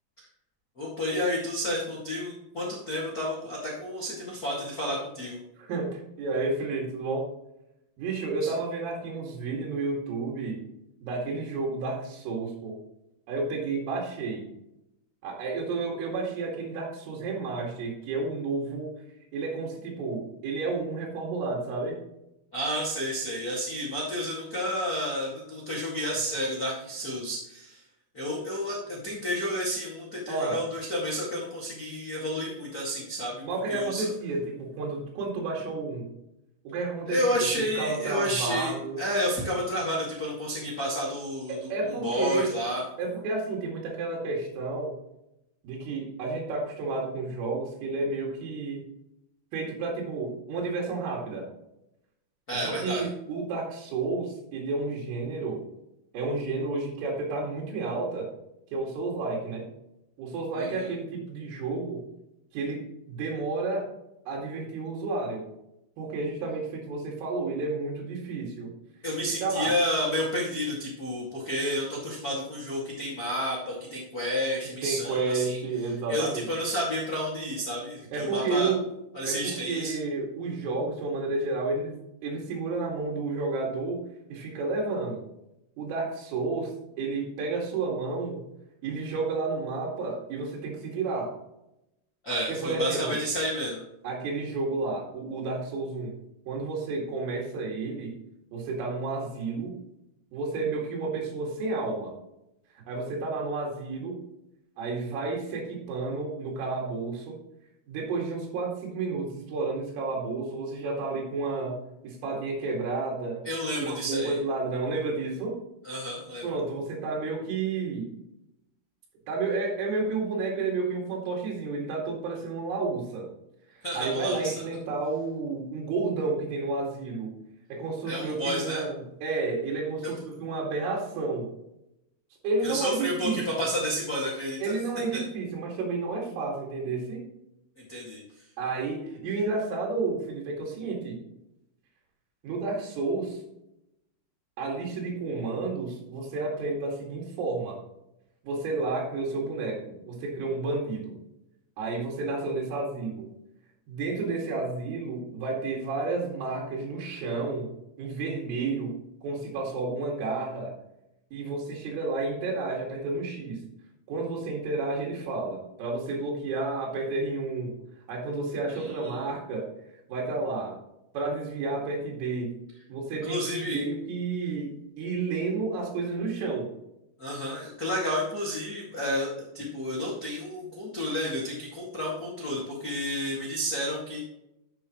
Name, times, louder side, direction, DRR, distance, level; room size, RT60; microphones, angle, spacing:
voice 1, 0.8-5.4 22.5-27.8 28.1-33.4 33.7-34.1 37.0-42.8 52.5-53.0 60.5-60.9 69.0-75.6 76.1-78.7 79.1-79.9 92.2-93.8 113.4-114.4 115.8-116.4 123.8-124.5 128.1-128.8 132.6-134.7 137.9-138.2 168.7-169.2 173.2-173.8 177.2-184.2, equal, 50° left, -5 dB, 1.1 m, -31 dB
voice 2, 5.6-7.3 8.0-10.6 11.0-12.8 13.3-14.5 15.2-18.9 19.3-22.0 30.3-30.6 33.4-36.1 36.6-37.2 37.6-39.0 41.5-42.6 43.0-45.0 45.6-48.9 49.5-51.5 52.5-55.6 56.1-58.3 58.7-59.7 60.2-62.0 62.5-63.9 64.3-65.5 66.0-68.7 69.4-69.7 74.6-76.5 78.1-78.9 79.2-84.0 84.3-85.2 85.8-88.4 88.8-91.4 92.5-93.2 94.0-96.2 96.5-98.2 98.5-99.7 100.3-102.2 102.9-104.2 104.8-107.4 107.9-113.4 113.8-115.6 116.4-118.1 119.3-123.3 123.9-127.3 127.7-131.5 132.4-133.7 134.6-137.2 138.6-141.2 142.4-143.4 144.6-147.8 148.4-151.2 151.8-153.3 153.9-157.7 158.0-160.7 161.3-163.6 164.1-167.8 168.1-169.7 170.1-170.8 171.1-172.5 172.9-176.7, right 3 dB, 85° right, -2 dB, 4.9 m, -31 dB
13.0 x 6.8 x 3.1 m, 0.85 s
omnidirectional pair, 5.7 m